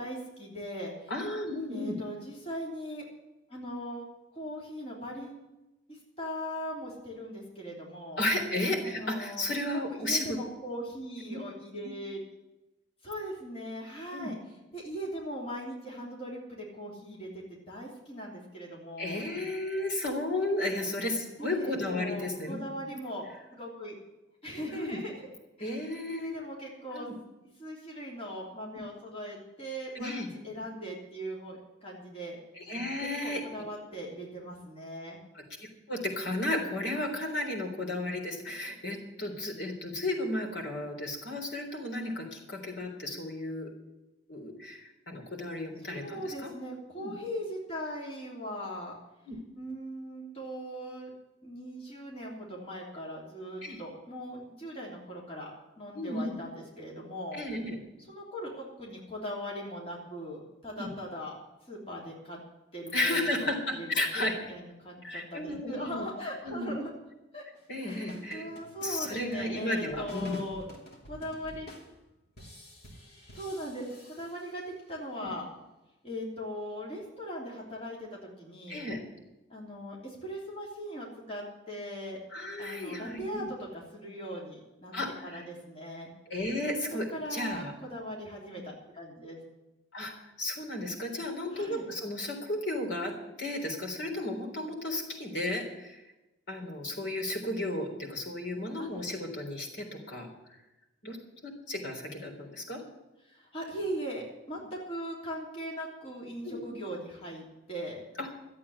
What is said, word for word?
大好きで、ああ、うんうん。ええと、実際に、あの、コーヒーのバリスタもしてるんですけれどあ、も、あえ、あ、その、れはそう、家でお仕事もコーヒーを入れそうですね、はい。うん。で、家でも毎日ハンドドリップでコーヒー入れてて大好きなんですけれども。ええ、そうないや、それすごいこで、だわりでもう、すね。うん。こだわりもすごくいうん。ええ。家でも結構、すうん。数種類の豆を揃えて、毎日ええ。選んでっていうほう感じで、結構ええ、いこだわって入れてますね。あ、結構ってかなこれはかなりのこだわりです。えっと、ずえっと、ずいぶん前からですか？それとも何かきっかけがあって、そういう、うあの、こだわりを持たれたんですか？そうですね、うん。コーヒー自体は、うん。うーんと、にじゅうねんほど前からずっええ。と、もうじゅうだいの頃から飲んではいうんうん。たんですけれども、ええええ。その頃特にこだわりもなく、ただうん。ただスーパーで買ってるコーヒーを入れててはい。みたいな感じだったんです。うんうんうん。うん。ええええ。うーん、そうですね、それが今ええではうん。と、こだわりそうなんです。こだわりができたのうん。は、ええと、レストランで働いてた時に、ええ。あの、エスプレッソマシーンを使って、あの、ラはいはい、うん。テアートとかするようになっあ。てからですね。ええ、すごい。そっかじゃあらこだわり始めたって感じです。あ、そうなんですか。じゃあ、なんとなはい。くその職業があってですか？それとももともと好きで、あの、そういう職業っていうか、そういうものあもお仕事にしてとか、どどっちが先だったんですか？あ、いえいえ、全く関係なく飲うん。食業に入ってあ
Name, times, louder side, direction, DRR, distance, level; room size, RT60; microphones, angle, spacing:
voice 1, 0.0-1.1 1.7-3.1 3.5-4.1 4.3-5.4 5.9-8.2 8.8-9.5 9.7-12.2 13.0-14.4 14.7-19.2 21.4-23.9 24.4-25.2 25.6-27.1 27.6-32.4 33.0-35.2 45.8-48.9 49.5-51.1 51.4-55.5 55.8-57.4 58.1-61.4 61.7-62.4 62.7-63.5 63.8-63.9 64.1-66.9 67.3-67.4 67.8-70.7 71.0-71.7 73.3-75.4 76.0-78.9 79.5-82.2 82.6-84.9 85.2-86.1 87.1-89.4 91.5-91.9 98.8-98.9 103.3-108.0, equal, 30° left, -3 dB, 3.1 m, -39 dB
voice 2, 1.1-2.0 8.2-10.4 11.3-11.4 11.8-11.9 14.1-14.3 19.0-22.9 24.7-25.0 25.6-26.3 26.9-27.1 28.7-28.8 29.9-30.3 32.6-33.4 35.3-43.7 44.3-46.5 47.0-47.1 49.3-49.4 53.6-53.8 55.9-56.3 57.3-57.8 60.8-60.9 62.9-64.4 65.0-66.1 66.4-66.7 67.7-68.5 68.8-70.4 75.2-75.3 78.7-79.0 82.3-83.5 84.9-85.4 86.3-87.7 89.9-90.1 90.4-93.1 93.4-96.0 96.5-100.3 101.0-101.2 101.4-102.8 106.4-106.8 108.2-108.3, left 1 dB, 75° left, 1 dB, 3.9 m, -34 dB
sound 1, 67.5-75.0, left 1 dB, 55° left, 2.9 m, -51 dB
13.0 x 8.4 x 10.0 m, 0.99 s
head